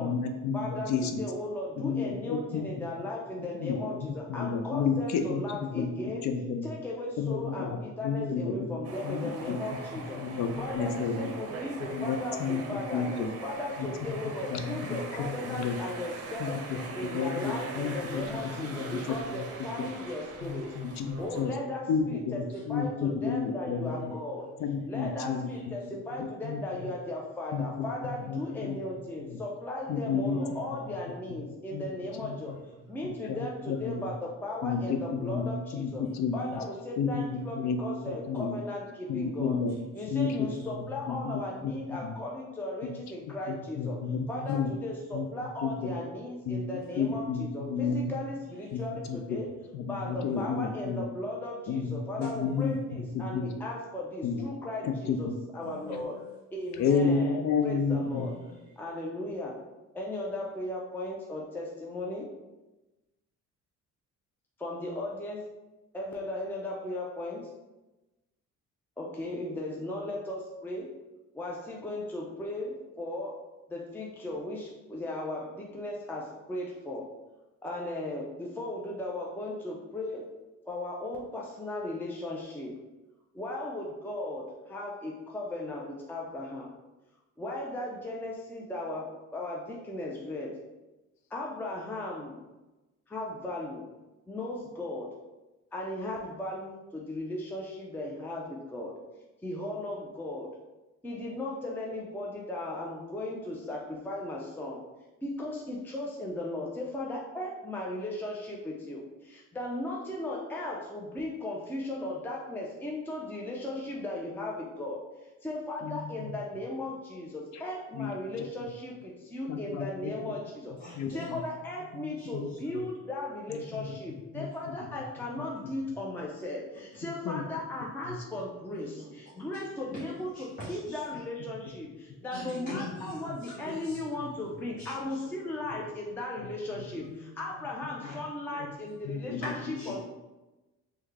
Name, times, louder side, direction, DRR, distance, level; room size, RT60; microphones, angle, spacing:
voice 1, 0.0-1.2 1.8-2.9 3.6-5.4 5.7-5.9 6.2-6.7 7.2-8.8 9.0-9.6 10.1-11.3 11.9-13.3 13.8-13.9 14.5-15.8 16.4-19.5 19.8-19.9 20.4-21.5 21.9-24.1 24.6-26.9 27.5-27.9 28.3-28.8 29.3-29.4 29.9-30.4 31.4-31.5 31.7-31.8 32.2-32.6 33.3-34.1 34.6-36.6 37.0-38.6 39.1-39.7 40.1-40.5 41.1-41.7 42.0-42.2 42.8-43.0 43.5-44.7 45.1-45.3 45.6-45.9 46.5-46.6 47.0-48.1 48.7-49.4 49.7-51.0 51.7-53.6 54.2-54.5 54.8-55.4 56.8-58.3 115.8-116.3 117.5-117.6 117.9-118.1 118.4-118.5 119.5-120.1 120.9-121.4 121.9-122.5 123.5-123.9 124.3-124.5 125.4-125.5 127.2-127.4 128.0-128.2 136.4-136.5 136.8-136.9 138.0-138.1 138.5-138.6 139.0-139.4, left 5 dB, 70° left, 5 dB, 0.4 m, -32 dB
voice 2, 0.5-0.9 1.2-6.2 6.6-10.2 10.6-16.6 16.9-20.7 21.2-24.5 24.9-32.5 32.9-36.0 36.3-39.6 39.9-44.0 44.3-49.5 49.9-56.2 56.5-57.3 57.6-58.3 58.8-59.6 59.9-62.3 64.6-65.4 65.9-67.5 69.0-70.9 71.3-73.4 73.7-77.1 77.6-80.2 80.7-82.7 83.3-86.7 87.4-90.5 91.3-92.4 93.1-93.8 94.3-95.1 95.7-98.9 99.4-100.5 101.0-104.8 105.2-115.0 115.4-120.8 121.1-139.4 139.9-140.0, left 1 dB, 5° left, -2 dB, 0.5 m, -37 dB
sound 1, 8.8-21.5, right 3 dB, 55° right, 0.6 m, -42 dB
voice 3, 21.1-21.5 22.5-22.6 23.8-24.0 24.4-25.8 28.1-28.9 29.8-30.5 31.9-32.9 36.0-36.6 39.8-40.5 44.7-44.8 46.7-47.2 48.2-48.8 50.0-50.4 52.1-52.7 55.0-55.1 55.6-56.1 56.6-56.9 57.9-59.0 120.8-121.4 121.7-121.9 122.2-122.6 124.1-124.4 125.0-125.3 127.3-127.4 128.3-131.0 132.3-135.3 135.6-135.9 136.5-136.6 137.0-137.6 138.0-138.2 138.7-138.8 139.2-140.0, left 1 dB, 25° left, -9 dB, 1.0 m, -47 dB
3.4 x 2.2 x 3.2 m, 1.1 s
cardioid pair, 90°, 30 cm